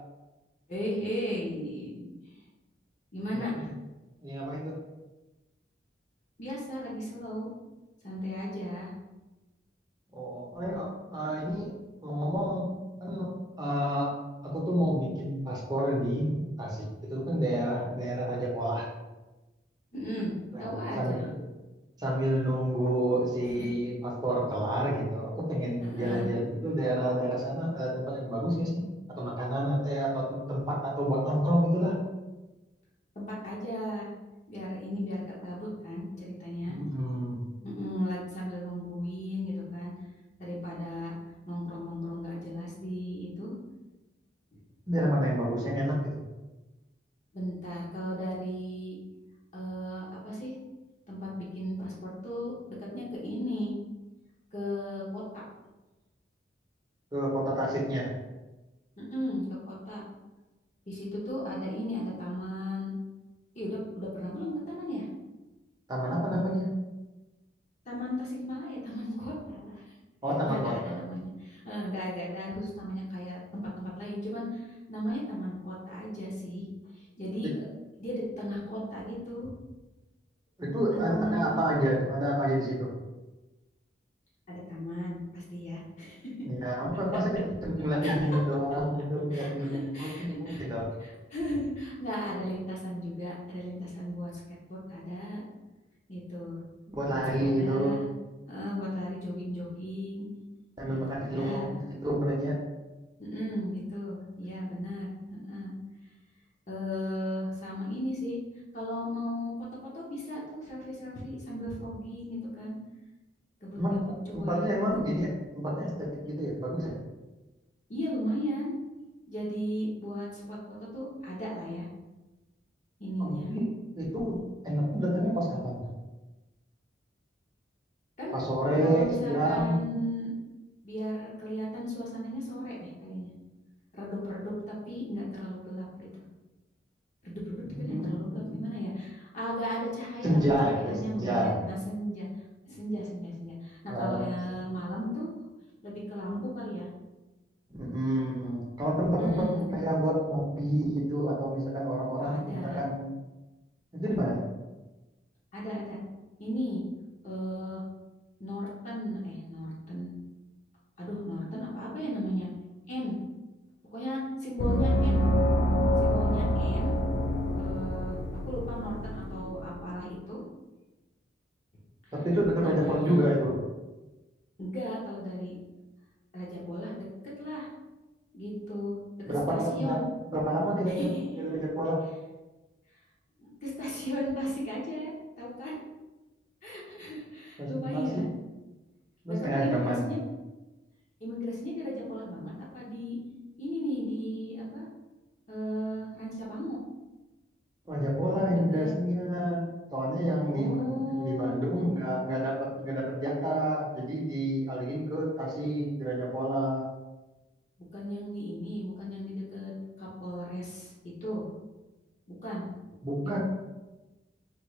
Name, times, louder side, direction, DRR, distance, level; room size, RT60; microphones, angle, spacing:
voice 1, 0.7-2.4 3.1-3.7 6.4-7.5 8.0-8.9 19.9-21.2 23.6-23.7 25.8-26.3 33.2-34.1 34.5-36.8 37.6-39.9 40.4-41.1 41.5-43.5 47.3-49.0 49.5-50.6 51.1-52.5 52.8-53.7 54.5-55.4 59.0-60.0 60.9-62.9 63.5-65.1 67.9-69.9 70.4-76.7 77.2-77.5 78.0-79.5 80.9-81.7 84.5-86.3 87.1-87.2 88.0-88.2 89.3-90.7 91.0-94.4 94.7-95.4 96.1-96.6 97.1-98.0 98.5-100.3 100.9-101.7 103.2-105.7 106.7-108.4 108.7-109.5 109.9-112.8 113.6-114.0 114.3-115.0 117.9-118.7 119.3-121.9 123.0-123.5 128.2-128.4 128.8-130.3 130.8-133.3 133.9-136.1 137.2-142.2 142.6-145.3 145.8-146.9 149.2-149.7 152.1-152.8 155.5-156.0 156.4-156.8 157.2-157.8 158.4-160.1 161.0-162.5 162.9-163.2 163.9-165.3 166.0-166.9 167.5-170.5 172.6-173.2 174.6-175.5 176.3-176.9 177.4-177.7 178.3-179.0 179.5-180.1 180.9-181.2 183.4-185.8 186.6-188.3 189.3-190.2 191.2-193.2 193.6-194.9 195.5-196.8 198.5-198.9 200.2-201.5 207.9-209.7 210.0-210.9 211.2-211.5 212.3-212.7 213.2-213.4, equal, 40° left, -5 dB, 0.8 m, -36 dB
voice 2, 3.3-3.6 4.2-4.8 10.1-11.7 12.0-12.7 13.0-14.1 14.4-16.8 17.1-18.9 20.5-21.4 22.0-28.9 29.2-32.1 36.7-37.4 44.9-46.2 57.1-58.1 65.9-66.8 70.2-71.0 77.4-77.5 80.6-82.9 86.4-90.9 96.9-98.0 100.8-102.6 113.8-114.0 114.3-117.0 123.2-123.7 124.0-125.8 128.3-129.8 137.7-138.6 140.2-141.6 143.9-144.2 147.8-153.1 153.9-154.4 172.1-173.5 179.3-181.1 181.4-182.0 187.6-188.2 189.2-190.1 197.9-199.7 199.9-206.8 213.0-213.4, equal, 20° right, -3 dB, 0.7 m, -29 dB
Gong, 164.6-169.8, equal, 75° left, 0.4 m, -27 dB
3.6 x 2.4 x 3.1 m, 1.1 s
head